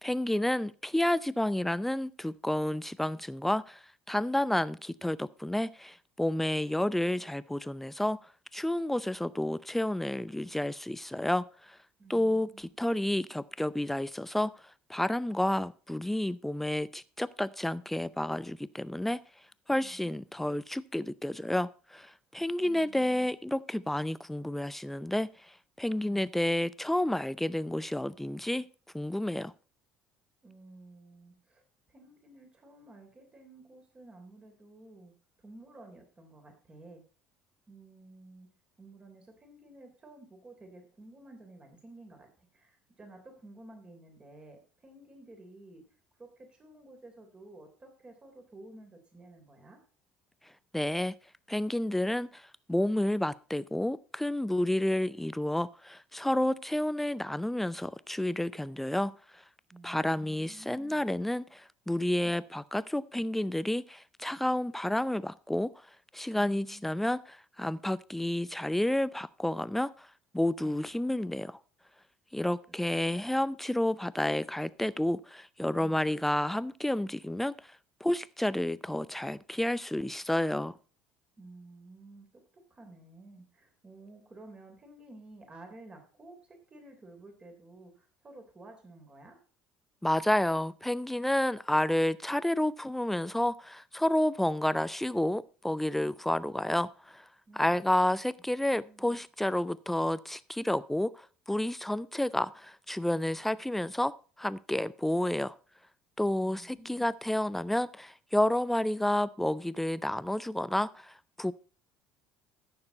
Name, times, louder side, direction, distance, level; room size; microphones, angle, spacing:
voice 1, 0.0-8.2 8.5-11.8 12.1-14.5 14.9-19.2 19.7-25.3 25.8-28.7 28.9-29.5 50.7-51.1 51.5-59.4 59.8-65.7 66.1-70.1 70.3-71.6 72.3-77.5 78.0-80.7 90.0-97.3 97.6-104.1 104.4-105.5 106.2-111.5, left 1 dB, 5° left, 0.5 m, -30 dB
voice 2, 12.0-13.2 19.8-20.1 22.4-23.3 30.4-31.6 31.9-35.1 35.4-37.0 37.7-38.5 38.8-45.8 46.2-49.8 59.7-61.1 66.3-66.9 70.6-70.9 72.7-73.0 81.4-89.4 97.5-97.9 98.7-99.2 106.4-107.0, right 2 dB, 30° right, 3.4 m, -53 dB
14.0 x 6.8 x 4.1 m
hypercardioid pair, 65°, 4 cm